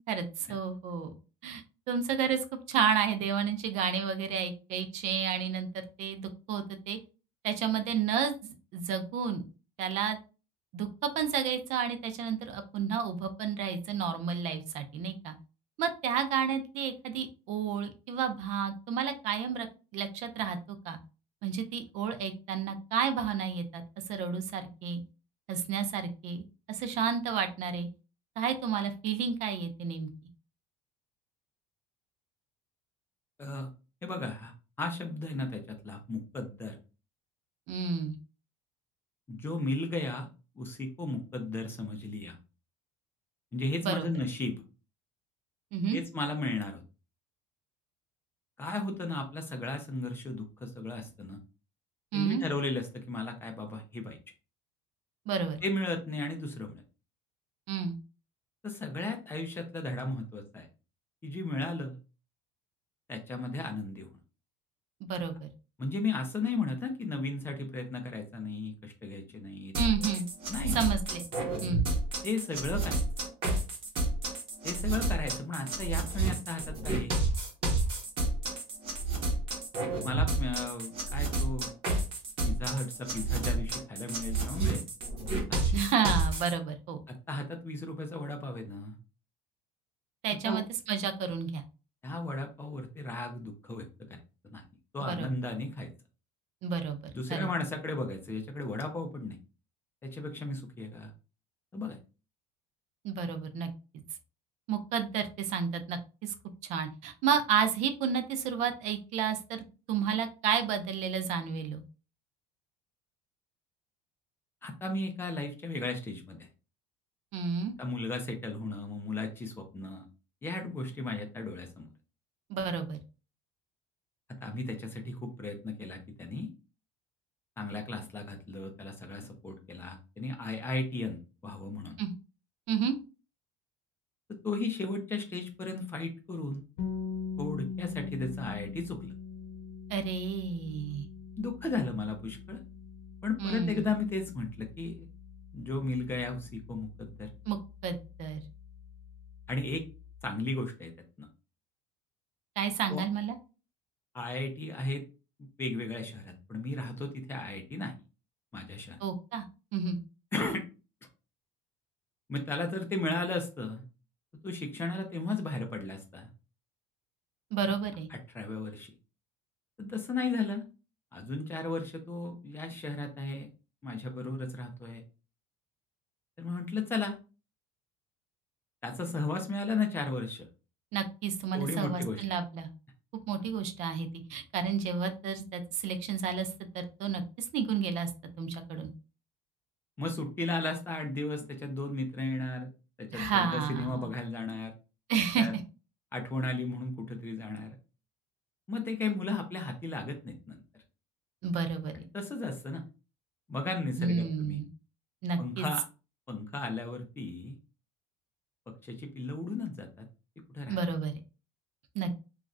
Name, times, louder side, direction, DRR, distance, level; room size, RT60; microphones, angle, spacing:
voice 1, 0.1-1.1 1.4-2.4 2.7-7.0 7.4-9.4 9.8-10.2 10.7-15.3 15.8-19.7 19.9-20.6 20.9-21.0 21.4-23.8 24.1-25.0 25.5-26.4 26.7-27.9 28.4-30.1 37.7-38.1 43.8-44.1 45.7-46.0 52.1-52.4 55.3-55.6 57.7-57.9 65.0-65.5 69.8-70.3 70.7-71.2 71.6-71.9 85.7-87.1 90.2-91.6 95.0-95.3 96.6-97.0 97.3-97.5 103.0-103.7 104.7-106.3 106.6-111.8 117.3-117.7 122.5-123.0 132.0-132.1 132.7-133.0 139.9-141.1 143.4-143.8 147.5-147.6 147.8-148.4 152.6-153.4 159.0-159.4 159.7-160.0 167.5-168.1 180.9-182.7 183.3-186.5 186.7-188.1 188.4-188.9 193.1-194.1 195.1-195.5 201.4-201.9 204.0-204.7 205.2-205.7 210.7-211.1 212.0-212.2, right 7 dB, 55° right, 9 dB, 0.5 m, -31 dB
voice 2, 33.4-33.7 34.0-36.8 39.3-40.3 40.6-42.4 43.5-44.6 45.9-46.8 48.6-51.4 52.1-54.2 55.6-56.8 58.6-60.7 61.2-62.0 63.1-64.1 65.8-69.7 70.5-70.9 72.2-73.0 74.6-77.3 80.0-81.7 82.4-84.8 85.5-85.8 87.1-89.0 90.4-90.6 92.0-94.2 94.5-94.6 94.9-95.9 97.1-99.4 100.0-101.1 101.7-102.0 114.6-116.5 117.8-120.0 120.4-121.9 124.3-126.5 127.6-131.9 134.4-136.6 137.4-139.1 141.4-142.6 143.2-145.1 145.5-147.3 149.5-149.8 150.2-150.9 151.2-151.3 152.9-153.0 154.1-155.0 155.4-157.9 158.5-159.0 160.3-160.6 162.3-163.9 164.4-166.3 168.1-168.9 169.8-170.7 171.1-173.5 173.8-175.0 176.4-177.2 178.8-180.5 181.5-182.2 190.0-192.7 193.0-194.7 195.4-195.5 196.1-197.8 198.7-200.6 201.9-202.8 203.5-204.6 205.4-205.8 206.3-207.6 208.8-210.1 210.5-210.8, left 2 dB, 15° left, 4 dB, 0.5 m, -35 dB
sound 1, 69.7-86.5, right 2 dB, 40° right, 1.0 m, -30 dB
sound 2, 136.8-148.6, left 6 dB, 75° left, 0.8 m, -42 dB
3.0 x 2.4 x 2.5 m, 0.32 s
cardioid pair, 155°, 14 cm